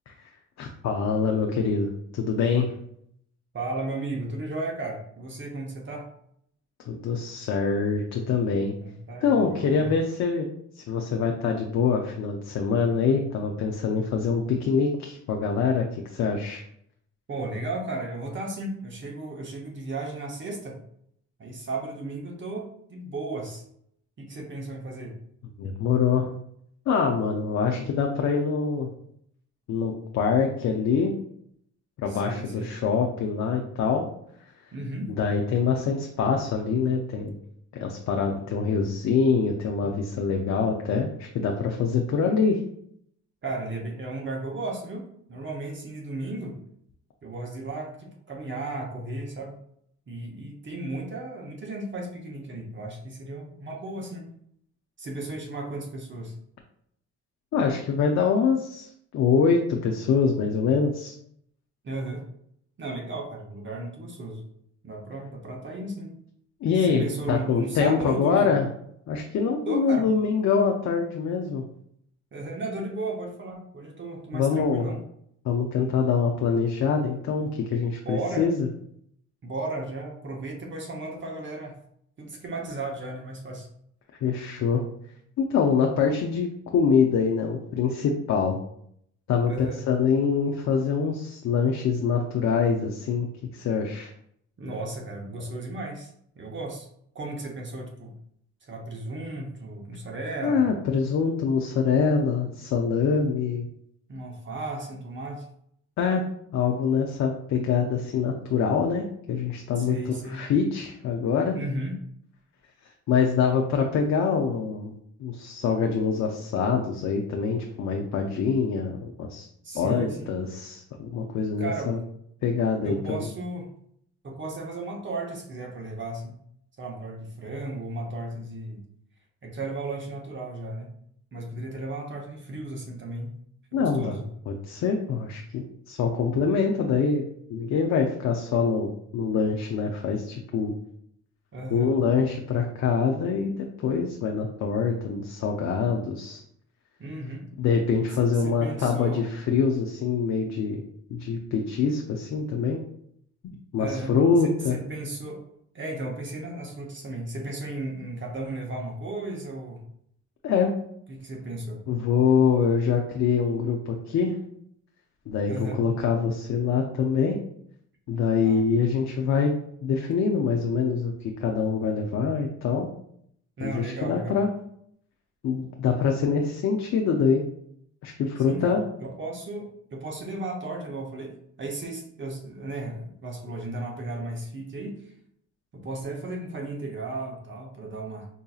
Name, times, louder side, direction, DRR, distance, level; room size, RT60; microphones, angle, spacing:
voice 1, 0.6-2.7 6.9-8.7 9.2-10.5 10.9-16.6 25.6-26.3 26.9-28.9 29.7-31.1 32.0-34.0 35.1-37.4 37.7-42.6 57.5-61.1 66.6-68.7 69.1-71.6 74.3-74.9 75.4-78.7 84.2-84.8 85.4-88.6 89.3-93.3 93.5-94.1 100.4-103.7 106.0-106.3 106.5-111.6 113.1-119.5 119.7-122.0 122.4-123.3 133.7-134.1 134.5-137.2 137.5-140.7 141.7-146.4 147.6-150.8 151.1-152.8 153.7-154.8 160.4-160.7 161.9-164.4 165.3-167.4 168.1-169.5 169.8-172.9 173.6-174.5 175.4-177.4 178.0-178.8, left 5 dB, 65° left, 2 dB, 0.6 m, -25 dB
voice 2, 3.5-6.1 8.8-9.9 17.3-20.8 21.4-23.6 24.2-25.2 32.1-32.7 34.7-35.1 43.4-46.6 47.2-49.6 50.1-54.3 55.0-56.3 61.8-62.3 62.8-64.4 64.8-66.2 66.8-68.6 69.7-70.1 72.3-75.0 78.0-78.5 79.4-81.8 82.2-83.7 89.5-89.8 94.6-96.9 97.1-98.1 98.6-100.8 104.1-105.5 109.8-110.4 111.5-111.9 119.6-120.3 121.6-122.0 122.8-123.7 124.2-126.3 126.8-128.8 129.4-130.9 131.3-133.3 133.7-134.2 141.5-141.9 147.0-147.5 148.1-149.3 153.8-154.1 154.4-155.4 155.7-159.8 161.1-161.8 165.5-165.8 168.4-168.6 173.6-174.4 178.4-185.0 185.7-188.3, right 2 dB, 40° right, 1 dB, 0.8 m, -35 dB
5.5 x 2.6 x 2.4 m, 0.69 s
cardioid pair, 90°, 30 cm